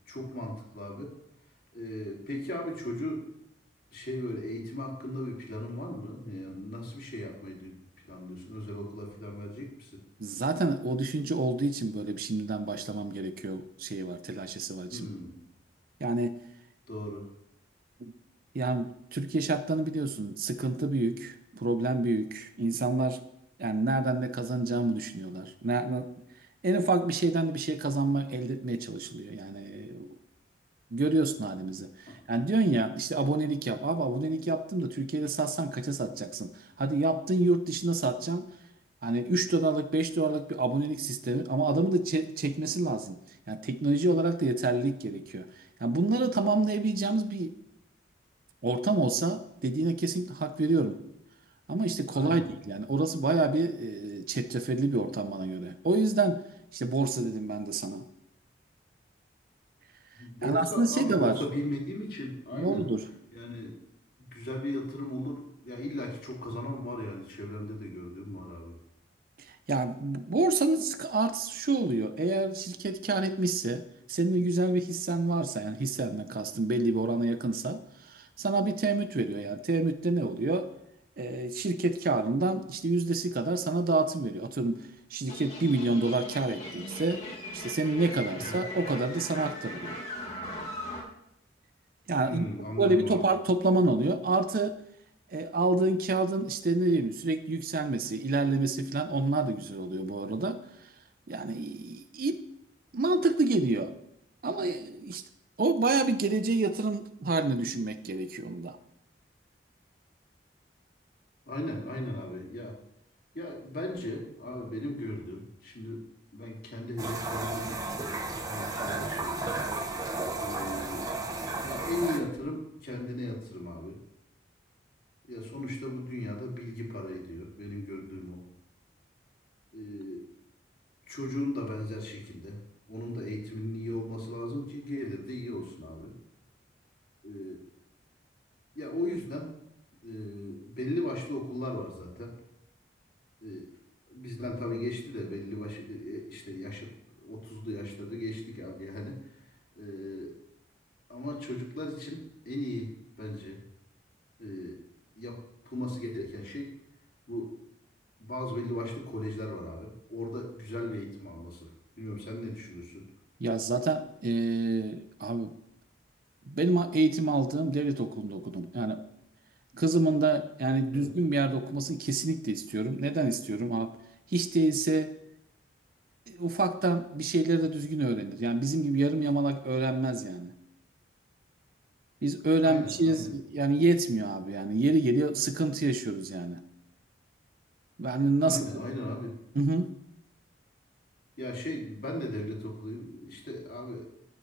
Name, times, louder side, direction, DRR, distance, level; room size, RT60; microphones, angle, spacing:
voice 1, 0.1-1.1 1.7-3.3 3.9-7.8 8.1-9.9 14.9-15.4 16.9-17.3 32.1-32.2 52.1-52.5 60.1-62.8 63.3-63.7 64.2-68.7 88.3-88.6 92.2-93.2 111.5-112.8 113.3-116.0 116.3-117.8 118.5-119.5 120.3-121.1 121.6-124.0 125.3-128.4 129.7-130.2 131.1-132.6 132.9-136.1 137.2-137.6 138.7-139.6 140.0-142.3 143.4-143.7 144.1-146.9 147.2-149.2 149.8-150.3 151.1-152.9 153.2-153.6 154.4-154.8 155.2-155.3 155.6-156.7 157.3-157.6 158.2-161.7 162.0-163.1 170.9-171.1 182.6-183.3 188.4-189.3 191.4-194.1, left 1 dB, 55° left, -1 dB, 2.4 m, -37 dB
voice 2, 10.2-15.0 16.0-16.3 18.0-18.1 18.5-23.2 23.6-26.1 26.6-30.1 30.9-31.9 32.3-36.5 36.8-38.5 39.0-43.2 43.5-45.4 45.8-47.5 48.6-51.0 51.7-56.4 56.7-58.0 60.4-61.4 62.5-63.0 69.7-73.8 74.1-77.8 78.1-80.7 81.2-84.8 85.1-87.2 87.5-90.0 92.1-92.5 92.8-94.7 95.3-100.6 101.3-102.4 102.9-103.9 104.4-105.2 105.6-108.8 163.4-165.5 166.5-169.0 169.7-173.9 174.3-175.1 176.3-180.5 182.2-186.6 188.0-188.7 189.6-189.9, right 2 dB, 55° right, 12 dB, 0.5 m, -28 dB
sound 1, 85.3-91.0, left 1 dB, 40° left, 2.4 m, -39 dB
sound 2, 117.0-122.2, right 2 dB, 20° right, 0.8 m, -33 dB
13.5 x 6.8 x 3.2 m, 0.77 s
head